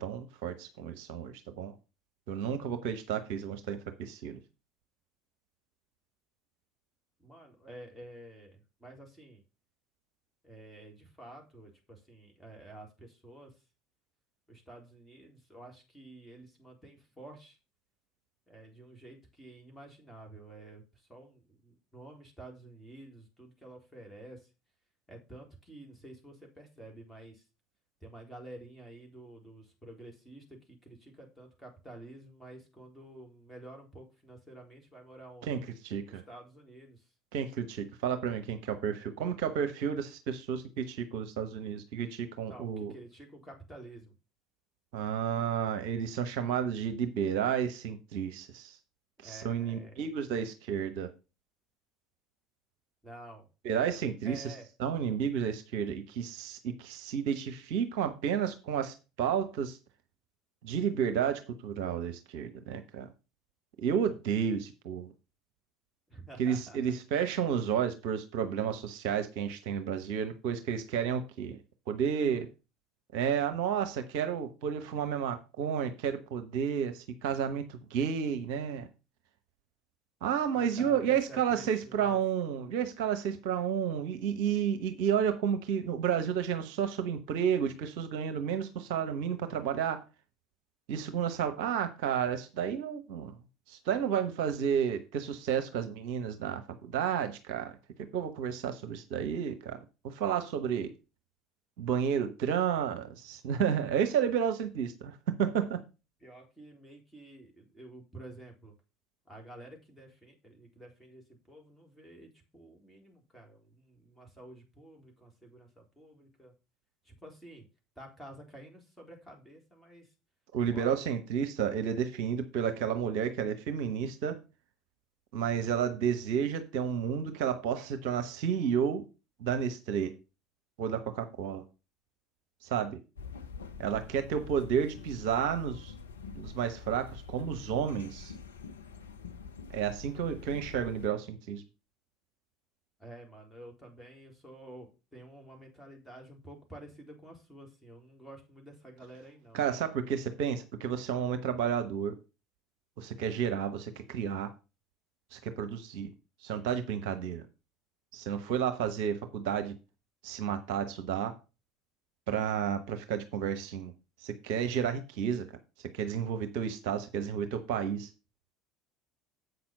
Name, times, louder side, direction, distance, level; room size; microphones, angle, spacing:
voice 1, 0.0-1.7 2.3-4.4 35.4-36.2 37.3-42.9 44.9-48.8 49.2-51.1 53.6-54.5 54.8-59.8 60.6-63.1 63.8-65.1 66.4-71.6 71.9-72.5 73.1-78.9 80.2-90.0 90.9-93.4 93.7-97.7 98.1-100.9 101.8-105.8 120.5-124.4 125.3-129.0 129.4-130.1 130.8-131.6 132.6-133.0 133.8-135.9 136.3-138.3 139.7-141.6 149.5-152.1 153.0-154.5 155.3-156.1 156.4-157.5 158.1-159.7 160.2-161.4 162.3-163.9 164.2-165.4 165.9-168.1, right 8 dB, 55° right, 0.9 m, -31 dB
voice 2, 7.2-9.4 10.4-13.6 14.5-17.6 18.5-24.5 25.1-27.4 28.0-35.5 36.1-37.1 42.5-44.1 49.2-50.1 53.0-53.5 54.2-54.7 66.1-66.8 80.5-82.2 106.2-108.7 109.3-116.5 117.0-117.7 118.0-120.1 120.7-121.0 143.0-149.8, right 1 dB, 5° left, 3.7 m, -50 dB
sound 1, 133.2-141.1, left 6 dB, 75° left, 0.6 m, -46 dB
8.1 x 6.1 x 5.4 m
figure-of-eight pair, 65°, 0 cm